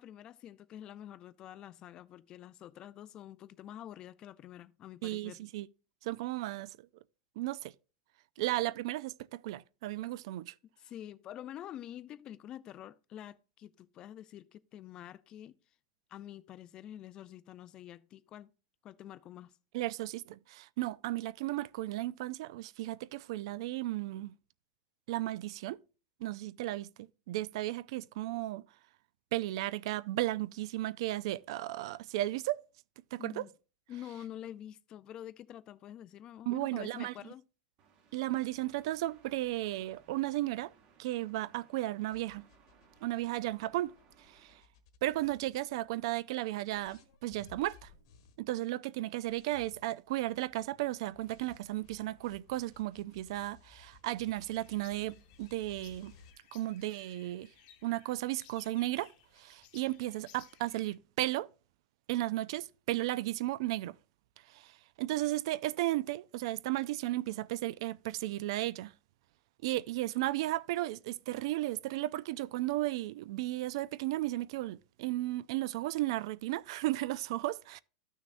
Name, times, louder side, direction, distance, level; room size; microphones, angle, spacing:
voice 1, 0.0-5.4 10.6-15.6 16.1-18.5 18.8-19.5 33.2-33.5 33.9-37.4, left 11 dB, 25° left, 0.3 m, -47 dB
voice 2, 5.0-5.7 6.0-6.8 7.4-7.7 8.4-10.5 19.7-24.3 25.1-25.8 26.2-28.6 29.3-32.6 33.1-33.4 36.5-37.1 38.1-40.7 41.0-42.5 43.0-43.9 44.3-44.5 45.0-47.9 48.4-56.1 56.5-57.5 57.8-59.1 59.4-61.5 62.1-64.0 64.5-68.9 69.6-77.8, right 16 dB, 55° right, 0.3 m, -34 dB
sound 1, 37.8-44.6, right 6 dB, 30° right, 1.2 m, -64 dB
sound 2, 42.1-46.2 46.6-56.3, left 5 dB, 60° left, 1.3 m, -61 dB
sound 3, 54.2-61.0, left 11 dB, 40° left, 1.0 m, -61 dB
13.0 x 6.4 x 2.5 m
supercardioid pair, 170°, 3 cm